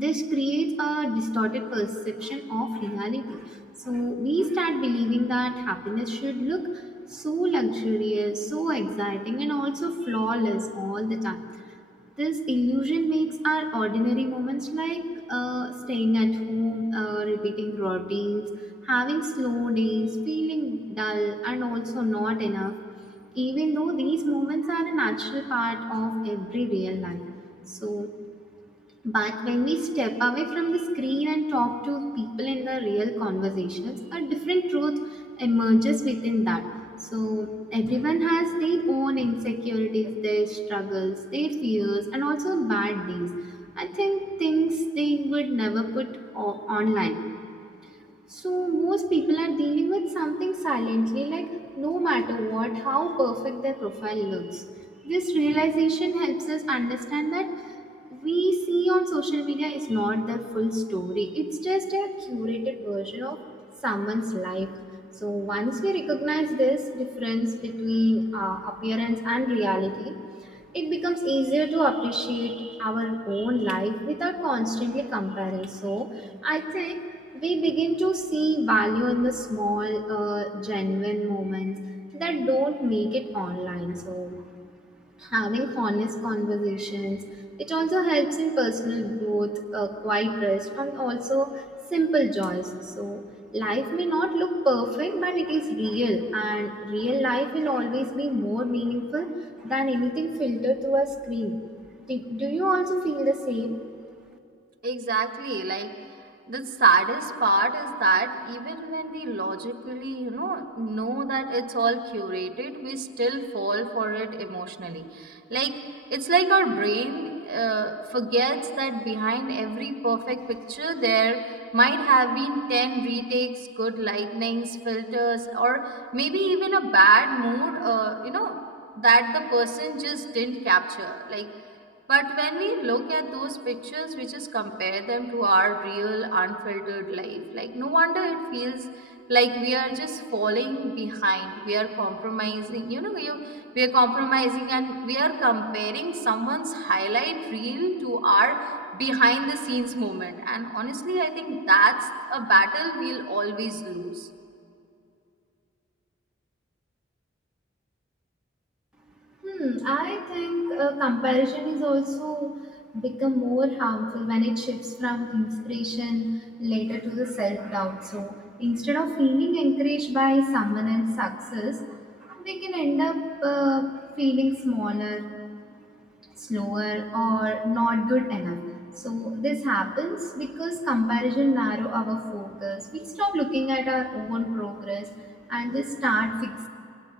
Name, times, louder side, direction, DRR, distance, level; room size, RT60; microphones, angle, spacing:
voice 1, 0.0-6.8 7.1-11.4 12.2-15.0 15.3-18.5 18.8-22.7 23.3-27.2 27.7-28.1 29.0-34.9 35.4-36.7 37.0-43.3 43.8-47.2 48.3-54.6 55.0-57.5 58.1-63.4 63.8-64.7 65.2-70.2 70.4-77.0 77.3-81.8 82.1-84.4 85.2-87.3 87.6-91.6 91.9-93.2 93.5-99.3 99.6-101.6 102.1-103.8 159.4-162.5 162.9-166.3 166.6-173.9 174.2-175.2 176.4-178.6 179.0-185.1 185.5-186.7, equal, 5° right, -1 dB, 1.6 m, -26 dB
voice 2, 104.8-105.9 106.5-115.7 116.1-121.4 121.7-125.8 126.1-128.6 129.0-131.5 132.1-138.8 139.3-148.6 148.9-152.0 152.3-154.3, right 3 dB, 50° right, 6 dB, 1.7 m, -25 dB
28.0 x 23.0 x 9.1 m, 2.6 s
head